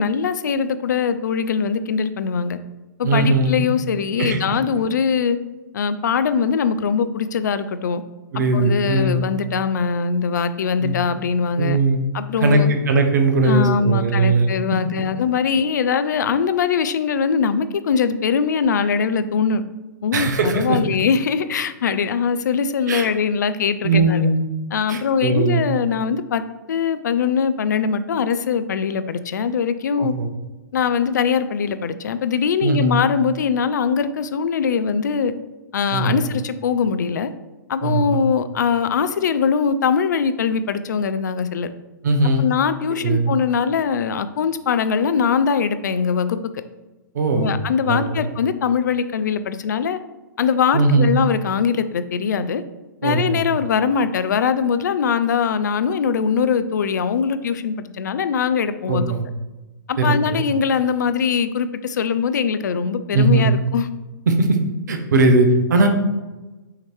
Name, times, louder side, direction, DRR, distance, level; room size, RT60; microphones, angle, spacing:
voice 1, 0.0-2.6 3.0-5.4 5.7-8.0 8.3-11.8 12.1-12.7 13.4-19.6 20.0-24.3 24.7-26.4 26.7-30.1 30.7-35.3 35.7-37.3 37.7-41.7 42.4-46.4 47.3-50.0 50.4-52.6 53.0-59.1 59.9-63.9, left 6 dB, 65° left, 12 dB, 0.3 m, -21 dB
voice 2, 3.0-3.7 4.2-4.4 8.3-9.2 10.8-11.0 11.6-12.0 12.4-14.5 20.1-20.8 22.9-23.1 23.8-24.4 24.9-25.6 30.0-30.3 32.6-33.0 35.9-36.2 37.8-38.2 42.0-42.5 43.0-43.3 47.1-47.5 47.9-48.3 50.7-51.1 53.0-53.4 58.9-59.2 60.0-60.4 63.1-63.5 64.3-64.6 64.9-65.9, right 3 dB, 65° right, 5 dB, 0.8 m, -19 dB
5.6 x 2.9 x 3.1 m, 1.1 s
figure-of-eight pair, 110°, 11 cm